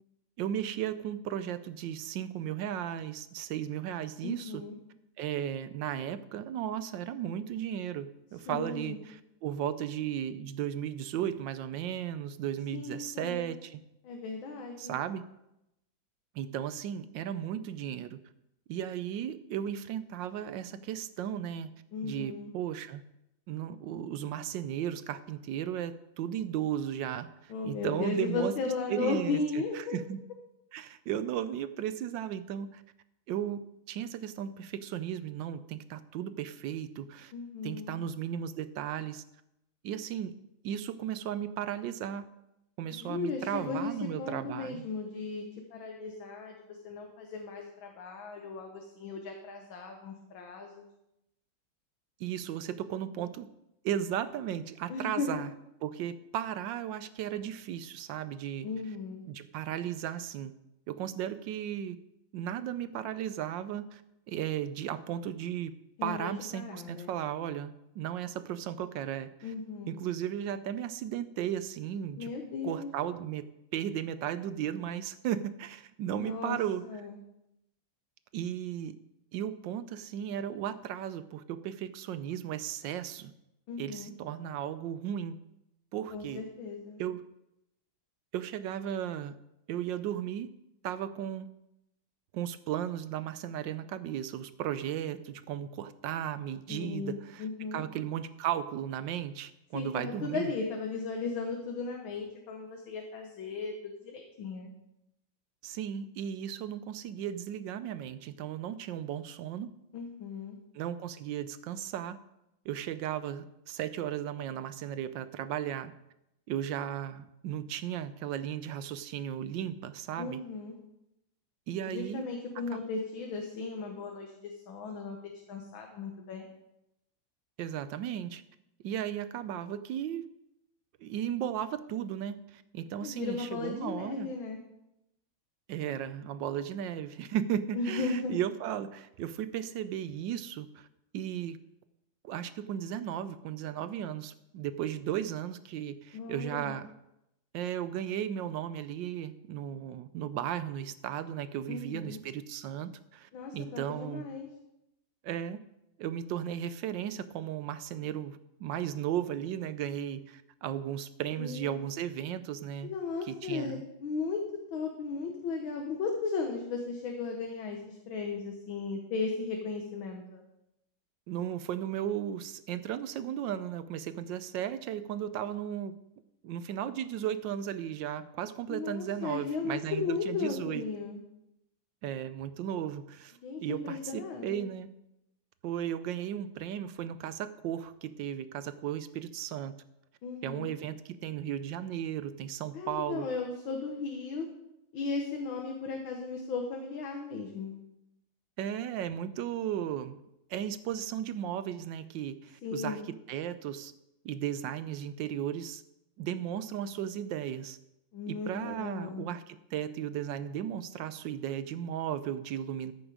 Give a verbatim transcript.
Eu mexia com um projeto de cinco mil reais, de seis mil reais. Isso, Uhum. eh, na época, nossa, era muito dinheiro. Eu falo ali Sim. por volta de de dois mil e dezoito, mais ou menos, dois mil e Sim, sim. dezessete, É verdade. sabe. Então, assim, era muito dinheiro. E aí eu enfrentava essa questão, né, de: Uhum. "Poxa, não o os marceneiros, carpinteiro é tudo idoso já, Oh, meu então Deus, e você demonstra lá experiência". novinho. Eu novinho precisava, então eu tinha essa questão do perfeccionismo de: "Não, tem que estar tudo perfeito, tem que estar Uhum. nos mínimos detalhes". E assim, isso começou a me paralisar, começou a me Jura? Chegou travar no nesse meu ponto trabalho. mesmo de te paralisar, de você não fazer mais o trabalho ou algo assim, ou de atrasar alguns prazos? Isso, você tocou no ponto exatamente, atrasar, porque parar eu acho que era difícil, sabe, de Uhum. de paralisar, assim. Eu considero que nada me paralisava, eh, de a ponto de parar Realmente cem por parar, cento e né? falar: "Olha, não é essa profissão que eu quero", é. Uhum. Inclusive eu já até me acidentei, assim, de Meu cortar Deus. o me perder metade do dedo, mas não me parou. Nossa. E e o ponto, assim, era o atraso, porque o perfeccionismo, o excesso, ele se Uhum. torna algo ruim. Por Com quê? certeza. Eu eu chegava eu ia dormir, estava com com os planos da marcenaria na cabeça, os projetos de como cortar, medida, Sim. ficava Uhum. aquele monte de cálculo na mente, Sim, quando vai estava tudo ali, dormir. estava visualizando tudo na mente, como você ia fazer, tudo direitinho. Sim, e isso eu não conseguia desligar minha mente, então eu não tinha um bom sono. Uhum. Não conseguia descansar, eu chegava sete horas da manhã na marcenaria para trabalhar, eu já não tinha aquela linha de raciocínio limpa, sabe. Uhum. E aí Justamente por não aca ter tido, assim, uma boa noite de sono, não ter descansado muito bem. exatamente. E aí acabava que e embolava tudo, né. Então, Vira assim, uma bola chegou de uma hora neve, né. era uma bola de neve. E eu falo, eu fui perceber isso e acho que com dezenove, com dezenove anos, depois de dois anos que eu Olha. já é, eu ganhei meu nome ali no no bairro, no estado, né, que eu vivia, no Uhum. Espírito Santo. Nossa, top Então demais. é, eu me tornei referência como marceneiro mais novo ali, né, ganhei alguns prêmios de Sim. alguns eventos, né, que Nossa, tinha muito top, muito legal. Com quantos anos você chegou a ganhar esses prêmios, assim, ter esse reconhecimento? no foi no meu s entrando no segundo ano, né, eu comecei com dezessete, aí quando eu estava no no final de dezoito anos ali já, quase completando Nossa, é dezenove, mas realmente ainda eu tinha muito dezoito. novinho. É, muito novo. E Gente, eu participei, impressionada. né, foi eu ganhei um prêmio, foi no Casa Cor que teve, Casa Cor Espírito Santo, que é um Uhum. evento que tem no Rio de Janeiro, tem São Ah, então, Paulo. eu sou do Rio e esse nome por acaso me soou familiar mesmo. É, é muito é exposição de móveis, né, que os Sim. arquitetos e designers de interiores demonstram as suas ideias. E Muito para o legal. arquiteto e o design demonstrar a sua ideia de móvel, de ilumi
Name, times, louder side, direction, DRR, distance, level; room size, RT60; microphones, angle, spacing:
voice 1, 0.4-4.6 5.2-13.8 14.8-15.2 16.3-18.2 18.7-21.7 22.0-23.0 23.5-28.5 28.9-30.2 30.7-32.8 33.3-33.6 33.9-37.3 37.6-39.2 39.8-40.3 40.6-42.3 42.8-44.8 52.2-53.5 53.8-55.5 55.8-58.7 59.3-60.5 60.9-62.0 62.3-64.0 64.3-65.7 66.0-69.5 69.9-72.3 72.6-73.4 73.7-76.8 78.3-79.0 79.3-83.3 83.8-85.4 85.9-86.4 87.0-87.2 88.3-89.4 89.7-90.5 90.8-91.5 92.3-97.5 97.7-100.5 105.6-109.7 110.7-112.2 112.6-115.9 116.5-120.4 121.7-122.2 122.7-122.8 127.6-128.4 128.8-130.3 131.0-134.3 135.7-140.9 141.1-141.6 142.2-146.9 147.5-154.2 155.2-155.6 156.0-162.9 163.3-163.8 171.3-175.9 176.4-180.8 182.0-184.9 185.6-189.8 190.4-193.3 198.6-200.2 200.5-203.0 203.3-203.9 204.2-205.8 206.2-207.8 208.3-212.9, right 10 dB, 75° right, 13 dB, 1.2 m, -35 dB
voice 2, 4.2-4.8 8.5-9.0 12.7-13.6 14.0-15.0 21.9-22.5 27.5-30.0 37.3-37.9 42.9-43.9 44.2-45.5 45.7-50.8 54.9-55.3 58.6-59.2 66.0-67.1 69.4-69.9 72.2-72.9 76.1-76.6 76.8-77.2 83.7-84.1 86.1-87.0 96.7-97.8 99.7-104.7 109.9-110.6 120.2-120.8 121.9-126.5 133.0-134.6 137.7-138.4 146.1-146.8 151.7-152.2 153.3-154.5 161.4-161.8 162.8-164.4 164.7-170.4 178.7-181.2 183.4-184.7 190.2-190.7 192.7-194.5 194.9-197.8 202.6-203.0 208.1-209.3, left 4 dB, 80° left, 2 dB, 1.9 m, -36 dB
14.0 x 6.3 x 4.9 m, 0.85 s
omnidirectional pair, 2.2 m